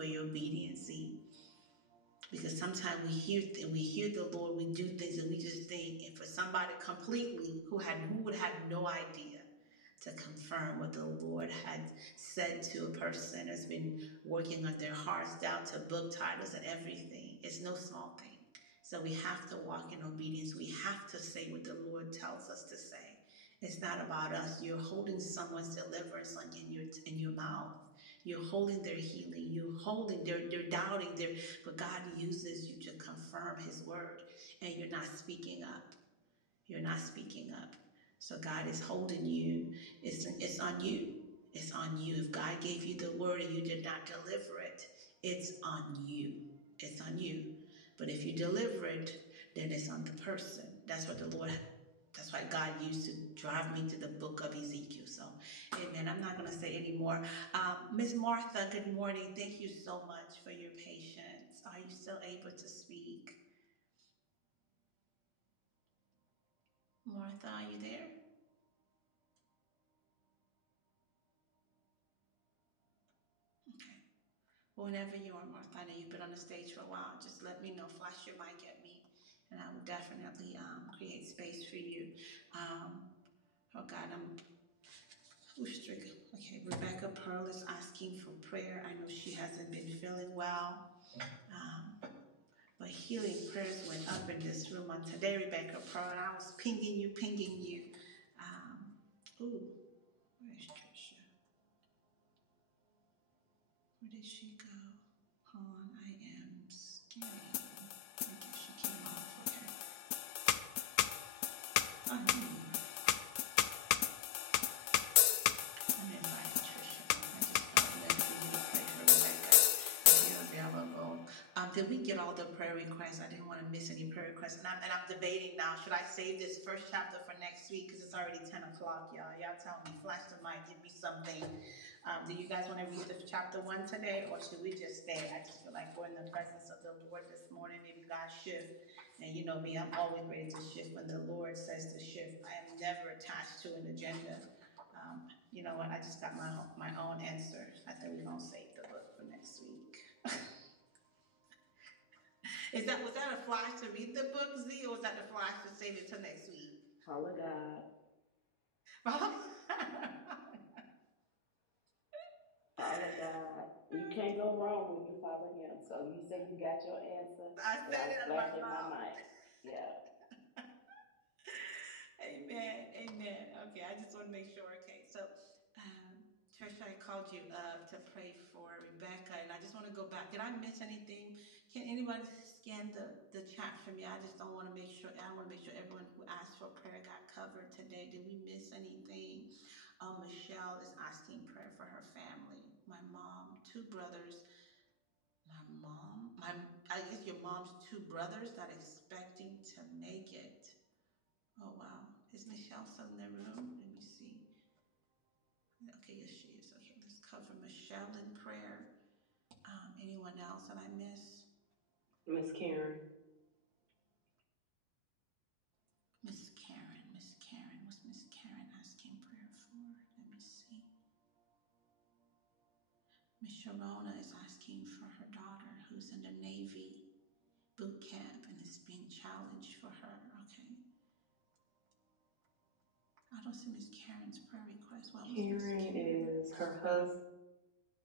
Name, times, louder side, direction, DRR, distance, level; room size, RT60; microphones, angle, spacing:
voice 1, 0.0-9.5 9.7-35.8 36.7-37.7 38.2-41.1 41.5-46.3 46.8-51.6 52.1-63.4 67.1-68.1 73.7-74.0 74.8-83.0 83.7-84.5 84.8-92.1 92.6-98.9 99.4-99.7 100.4-101.2 104.0-105.0 105.5-107.9 108.3-109.9 112.1-112.9 115.8-145.2 145.5-150.8 151.8-151.9 152.4-156.7 158.9-160.9 162.1-162.3 162.8-163.4 163.9-164.3 165.9-166.4 167.6-168.9 170.6-171.0 171.4-176.2 176.5-194.8 195.5-200.7 201.6-204.4 205.8-208.8 209.6-211.4 216.2-220.8 223.4-227.0 227.8-230.8 233.3-236.7, right 3 dB, 85° right, -2 dB, 4.2 m, -44 dB
sound 1, 107.2-120.7, left 13 dB, 80° left, 2.1 m, -33 dB
voice 2, 157.1-157.8 162.8-167.5 167.9-169.2 169.6-169.9, left 3 dB, 60° left, 2 dB, 2.4 m, -41 dB
voice 3, 212.3-213.0 235.2-237.3, right 2 dB, 65° right, -2 dB, 6.0 m, -38 dB
23.5 x 11.5 x 2.8 m, 1.0 s
omnidirectional pair, 4.0 m